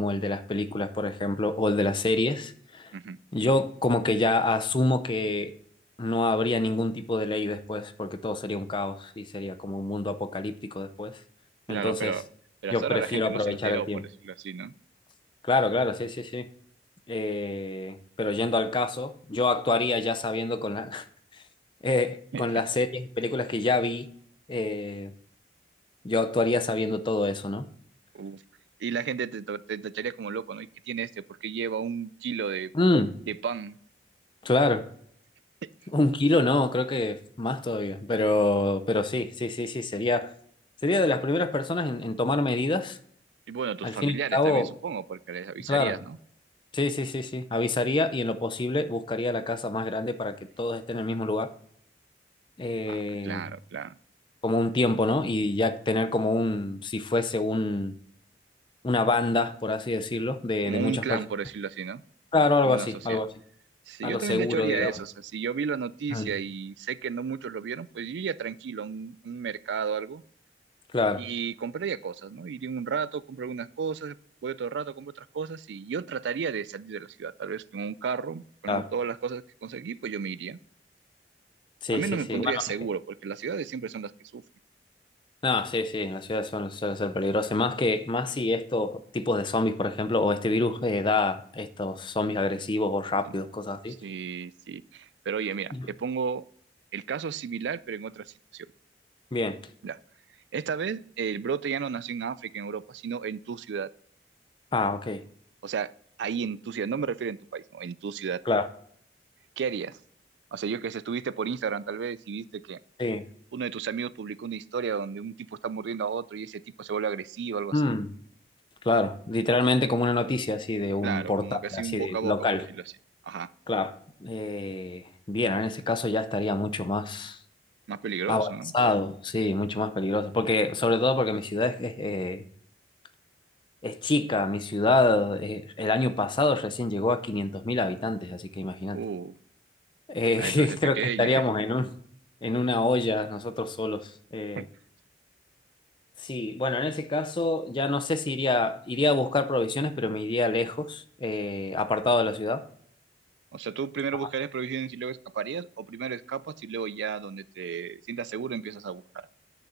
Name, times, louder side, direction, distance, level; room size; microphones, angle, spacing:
voice 1, 0.0-2.9 3.3-5.5 6.0-11.2 11.7-12.1 12.7-14.0 15.4-16.5 17.1-21.0 21.8-24.1 24.5-25.1 26.0-27.6 32.7-33.1 34.4-34.9 35.9-40.3 40.8-43.0 43.8-44.7 45.7-46.0 46.7-51.5 52.6-53.4 54.4-57.9 58.8-61.2 62.3-63.3 64.0-64.9 66.1-66.3 70.9-71.2 78.7-78.9 81.8-82.6 85.4-94.0 95.7-95.9 99.3-99.6 104.7-105.2 108.5-108.7 113.0-113.2 117.7-118.1 118.8-122.7 123.7-123.9 124.2-127.4 128.3-128.5 128.7-132.4 133.8-139.0 140.1-141.9 142.4-144.7 146.2-152.6 154.2-154.3, left 2 dB, 30° left, 0.5 m, -26 dB
voice 2, 11.7-12.2 12.6-13.9 14.2-14.7 22.3-22.6 28.1-28.4 28.8-32.7 33.3-33.8 43.5-46.2 52.9-54.0 60.6-62.0 62.6-63.2 63.9-70.2 71.2-74.1 74.4-80.6 81.9-84.4 93.2-93.4 93.9-96.5 96.9-98.7 99.8-100.0 100.5-103.9 105.6-105.9 106.2-108.4 109.6-110.0 110.5-112.8 113.5-117.8 121.0-122.8 123.2-123.5 127.9-128.7 138.9-139.4 140.4-141.3 144.6-144.7 153.5-159.0, right 6 dB, 90° right, 0.4 m, -33 dB
8.1 x 6.6 x 4.3 m
head